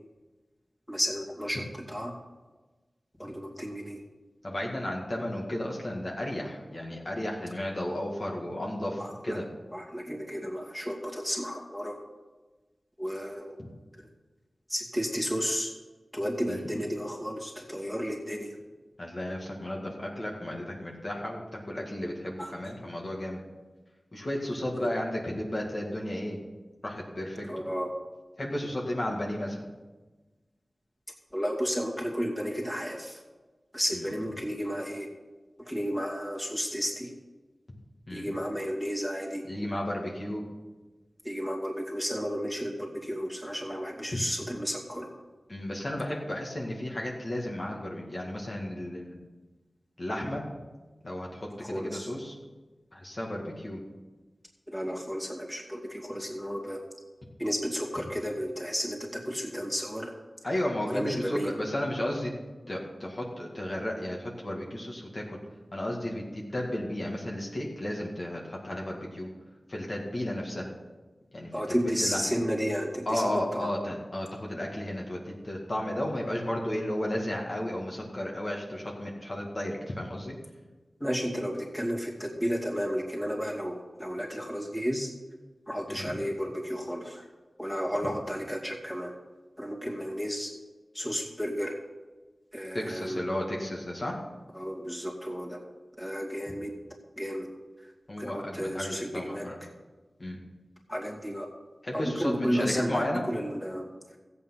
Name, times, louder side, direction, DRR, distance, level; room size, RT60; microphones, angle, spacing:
voice 1, 0.9-2.1 3.2-4.0 9.3-9.4 9.7-12.0 13.0-13.6 14.0-14.1 14.7-15.7 16.1-18.6 22.4-22.5 24.8-24.9 27.4-27.9 31.3-33.2 33.7-35.1 35.6-37.1 38.1-39.4 41.2-45.1 51.6-52.1 54.7-56.8 57.4-60.1 60.9-61.5 71.5-73.7 81.0-85.1 85.7-87.2 87.6-89.1 89.6-90.5 90.9-91.8 92.5-93.2 94.5-95.6 96.0-96.7 97.2-97.5 98.2-99.4 100.9-101.5 101.9-104.2, equal, 5° left, -2 dB, 2.5 m, -32 dB
voice 2, 4.4-9.5 13.6-13.7 16.5-16.6 19.0-23.4 24.1-26.4 26.8-27.6 28.4-29.6 33.9-34.0 38.1-38.3 39.4-40.4 44.1-44.2 45.5-49.2 50.0-50.4 51.0-52.4 52.9-53.8 60.4-62.3 62.7-65.4 65.7-69.3 69.7-70.7 71.3-71.5 71.9-72.2 73.1-80.4 85.9-86.2 88.0-88.1 92.7-94.2 98.1-99.6 100.2-100.4 101.8-103.2, left 1 dB, 40° left, -2 dB, 2.0 m, -33 dB
14.5 x 8.6 x 5.7 m, 1.2 s
wide cardioid pair, 65°, 0 cm